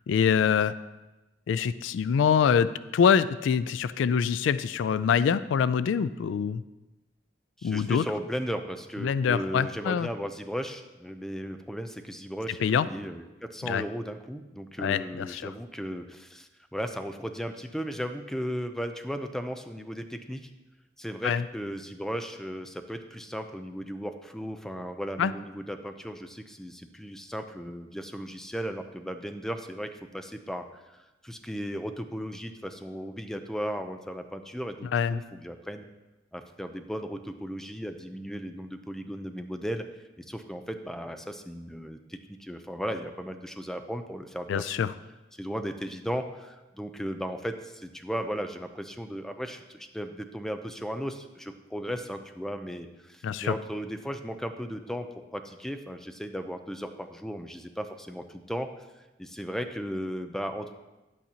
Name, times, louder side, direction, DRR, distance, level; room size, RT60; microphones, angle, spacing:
voice 1, 0.1-0.7 1.5-6.6 7.6-8.0 9.0-10.1 12.6-12.9 13.7-13.8 14.8-15.4 21.2-21.4 25.2-25.3 34.9-35.2 44.5-44.9 53.2-53.5, left 7 dB, 85° left, 15 dB, 0.3 m, -25 dB
voice 2, 7.6-20.5 21.0-35.8 36.3-39.9 40.2-44.9 45.3-58.9 59.2-60.7, equal, 5° left, 7 dB, 0.4 m, -36 dB
10.5 x 8.4 x 2.8 m, 1.1 s
head